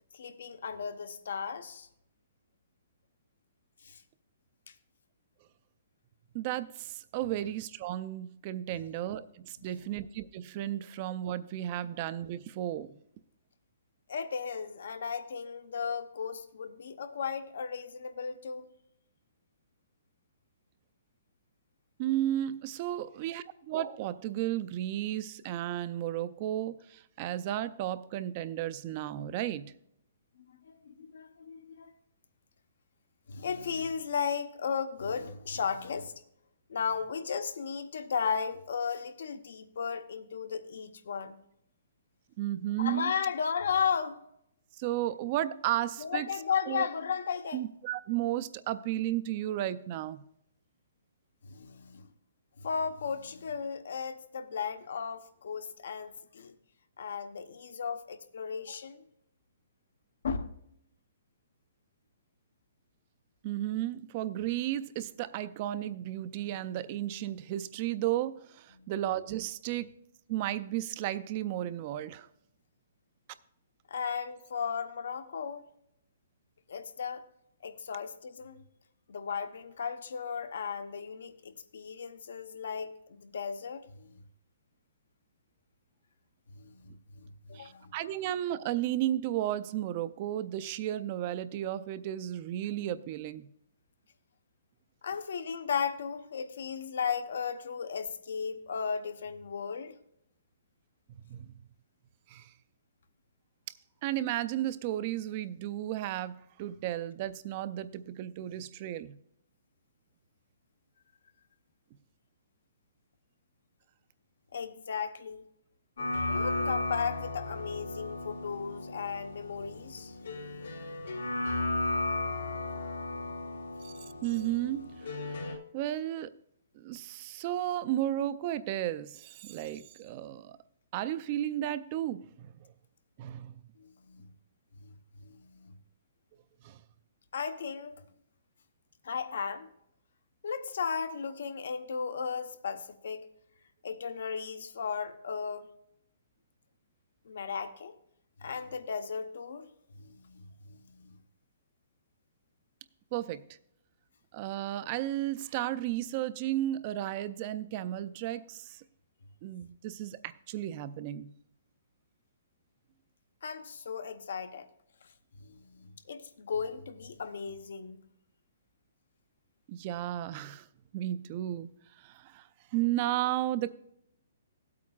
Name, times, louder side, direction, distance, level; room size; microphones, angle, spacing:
voice 1, 0.1-1.9 3.8-4.0 9.6-9.9 14.1-18.7 30.4-31.9 33.3-36.1 36.7-41.4 42.8-44.2 46.0-47.6 51.4-52.1 52.6-56.5 57.0-59.0 60.2-60.5 68.8-68.9 73.9-75.6 76.7-77.3 77.6-78.6 79.1-84.2 86.5-87.9 95.0-99.9 114.5-115.4 116.2-121.1 133.8-134.3 135.2-135.7 137.3-138.0 139.0-139.7 140.4-143.3 143.8-145.7 147.2-147.9 148.4-149.7 150.0-151.2 163.4-164.7 165.4-168.1, left 6 dB, 65° left, 0.8 m, -35 dB
voice 2, 6.3-12.9 22.0-29.7 42.4-43.1 44.8-46.3 46.7-46.9 47.5-50.2 63.4-69.9 70.3-72.3 87.5-93.5 101.2-101.5 102.3-102.5 104.0-109.2 123.8-126.3 126.7-130.6 130.9-132.5 133.2-133.6 136.6-136.8 153.1-153.4 154.3-158.8 159.4-161.3 169.7-170.7 170.9-173.7, right 13 dB, 25° right, 0.3 m, -34 dB
sound 1, 116.0-125.5, left 2 dB, 80° left, 2.3 m, -35 dB
16.0 x 8.4 x 2.3 m
hypercardioid pair, 175°, 0 cm